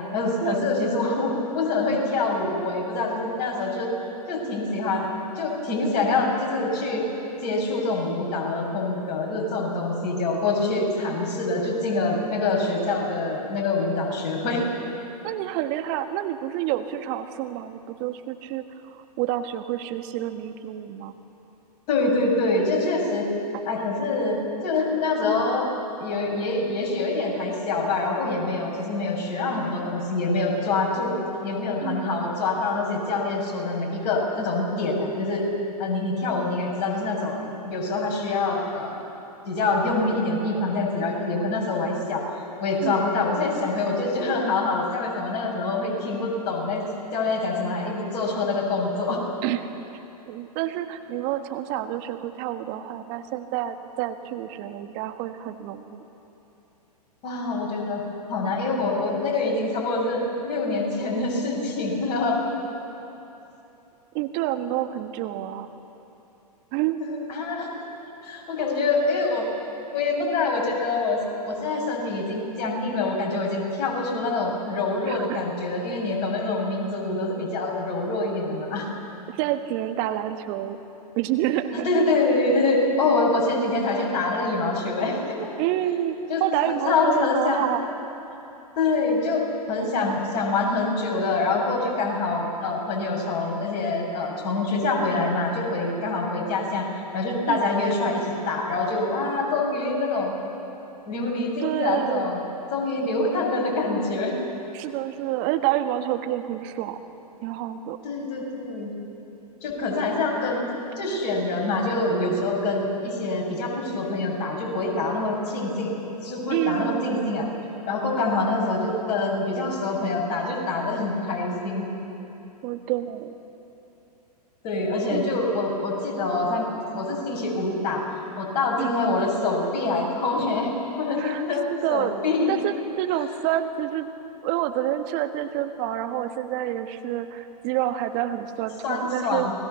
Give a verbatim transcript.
二十二十，其实我不不是很会跳舞，我也不知道，就是那时候就就挺喜欢，就挺想要就是去接触这种舞蹈的风格，就是这种东西，结果过去尝试的，就进了那个学校的那个舞蹈学会。那你很厉害，那你不是有去尝试吗？你不就是去舞蹈学会学习了民族舞吗？对对对，这确实，哎，可是就那时候也也也许有一点还小吧，然后也没有，其实没有学到很多东西，也没有抓住，也没有很好的抓到那些教练说的每一个那种点，就是呃，你你跳舞你也知道，就是那种有时候他需要呃比较用力一点的地方这样子，然后也可能那时候我还小，我也抓不到。我现在想回，我就觉得好好笑，为什么那个时候会听不懂那教练讲什么，还一直做错那个动作。但是你如果从小就学过跳舞的话，那现在再去学应该会很容易。哇，我觉得好难，因为我我那个已经差不多是六年前的事情了。嗯，对啊，没有很久啊。嗯啊，我感觉，因为我我也不知道，我觉得我我现在身体已经僵硬了，我感觉我已经跳不出那种柔弱的感觉了，因为你也懂那种民族舞都是比较柔弱一点的嘛。现在只能打篮球。对对对对对对，哦，我我前几天才去打那个羽毛球哎。嗯，就打羽毛球很想，对，就很想想玩很久了，然后过去刚好呃朋友从那些呃从学校回来嘛，就回刚好回家乡，然后就大家约出来一起打，然后就哇，终于那种流离尽致啊，那种终于流汗了的感觉。是的，是的，而且打羽毛球可以很爽，挺好的。对对对。就可是还是要跟就选人嘛，就有时候跟一些比较不熟的朋友打，就不会打那么尽兴，是不会打那么尽兴啊。然后刚好那个时候就跟比较熟的朋友打，就打得很开心。我懂。对，而且就我我记得我在我是星期五打，我到今天我的手臂还痛哎。是的，但是这种酸其实。因为我昨天去了健身房，然后我现在也是肌肉还在很酸痛，但是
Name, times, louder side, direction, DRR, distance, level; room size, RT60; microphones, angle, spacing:
voice 1, 0.1-3.9 4.3-5.1 5.3-7.0 7.4-14.7 21.9-23.3 23.6-25.7 26.0-31.2 31.4-35.4 35.8-37.4 37.6-39.0 39.4-42.2 42.6-46.8 47.1-49.2 57.2-58.0 58.3-62.4 67.1-67.7 68.2-69.5 69.9-78.9 81.7-85.5 86.3-87.6 88.7-89.4 89.7-96.9 97.1-100.3 101.1-102.4 102.7-104.4 108.0-108.9 109.6-110.7 111.0-115.9 116.2-117.4 117.8-121.8 124.6-128.0 128.4-130.7 131.0-132.5 138.8-139.5, left 3 dB, 40° left, -1 dB, 6.9 m, -25 dB
voice 2, 15.2-18.6 19.2-21.1 23.5-23.6 31.8-32.4 42.8-43.0 49.4-49.7 50.3-56.0 64.1-65.7 66.7-67.0 75.1-75.4 79.3-80.8 81.2-81.7 85.6-87.9 97.5-97.6 101.6-102.3 104.7-107.0 107.4-108.0 116.5-117.5 122.6-123.3 125.1-125.3 128.8-128.9 131.2-131.4 131.8-132.1 132.5-134.1 134.4-139.5, right 13 dB, 40° right, 7 dB, 1.5 m, -28 dB
29.5 x 20.0 x 7.0 m, 3.0 s
figure-of-eight pair, 110°, 21 cm